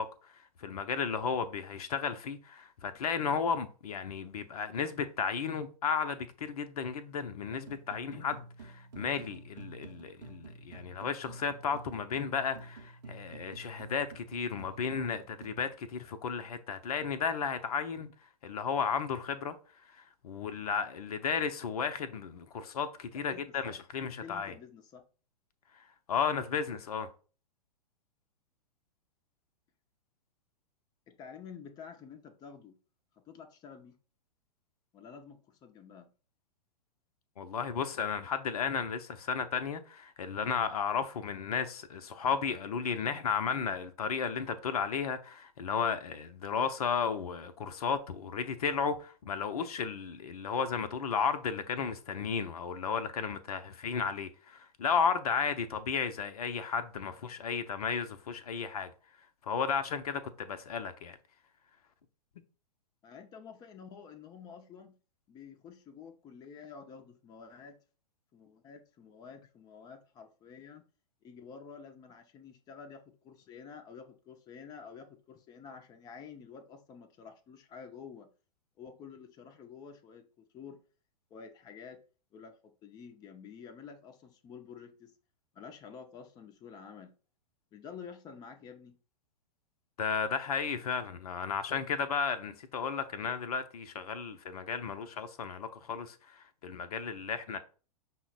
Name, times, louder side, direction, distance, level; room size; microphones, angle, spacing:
voice 1, 0.0-18.1 18.4-19.5 19.9-24.5 26.1-27.1 37.4-58.9 59.4-61.2 90.0-97.6, left 6 dB, 60° left, 0.6 m, -34 dB
sound 1, 7.5-15.7, right 2 dB, 80° right, 0.7 m, -49 dB
voice 2, 23.1-23.8 24.2-25.0 31.1-32.8 33.1-34.0 34.9-36.1 63.0-64.9 65.3-67.8 68.3-70.8 71.2-78.3 78.8-80.8 81.3-82.0 82.3-85.1 85.5-87.1 87.7-89.0, left 6 dB, 20° left, 0.5 m, -50 dB
5.6 x 2.1 x 3.9 m
figure-of-eight pair, 105°, 21 cm